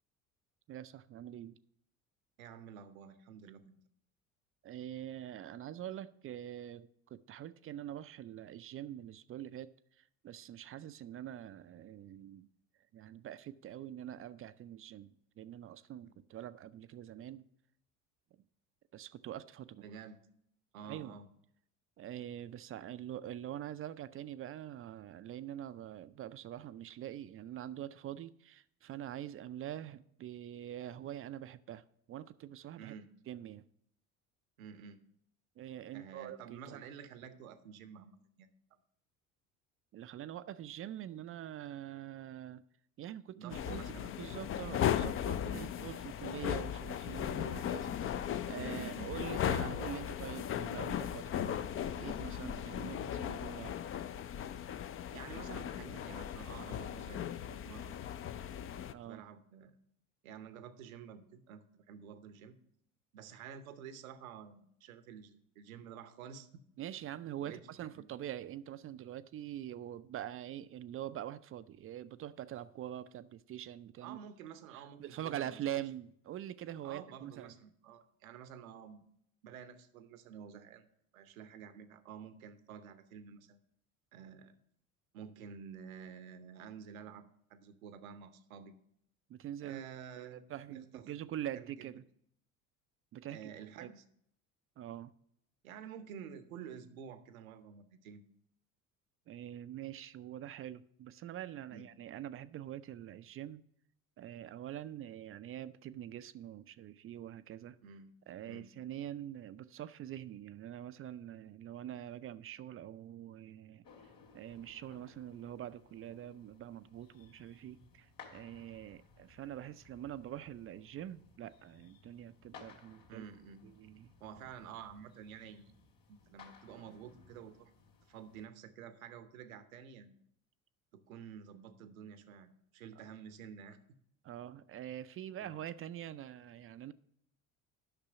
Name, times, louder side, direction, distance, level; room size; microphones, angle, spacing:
voice 1, 0.7-1.6 4.6-12.5 12.9-17.4 18.9-19.8 20.8-21.2 22.0-32.9 33.3-33.6 35.6-36.8 39.9-42.6 43.0-45.4 45.8-53.8 58.9-59.2 66.8-74.2 74.7-77.5 89.3-89.9 90.2-92.0 93.1-93.5 93.8-93.9 94.8-95.1 99.3-103.7 104.2-107.8 108.3-113.8 114.3-123.2 123.6-124.1 134.2-136.9, right 11 dB, 35° right, 0.4 m, -45 dB
voice 2, 2.4-3.8 19.8-20.2 20.7-21.3 32.8-33.1 34.6-35.0 35.9-38.5 43.3-44.2 45.0-45.2 45.5-45.7 48.7-49.1 55.1-57.9 58.9-59.8 60.2-62.5 63.1-66.6 67.4-68.1 74.0-75.6 76.8-79.0 79.4-80.9 81.1-83.6 84.1-84.6 85.1-87.2 87.5-88.7 89.6-91.1 91.5-91.9 93.3-94.0 95.6-98.2 101.7-101.9 107.8-108.1 108.5-108.7 123.1-123.6 124.2-125.7 126.1-127.7 128.1-130.1 130.9-133.8 135.4-135.5, right 7 dB, 85° right, 0.9 m, -50 dB
sound 1, 43.5-58.9, left 10 dB, 35° left, 0.4 m, -37 dB
sound 2, 113.8-128.5, left 5 dB, 55° left, 2.4 m, -60 dB
8.9 x 6.0 x 5.8 m
hypercardioid pair, 70°, 40 cm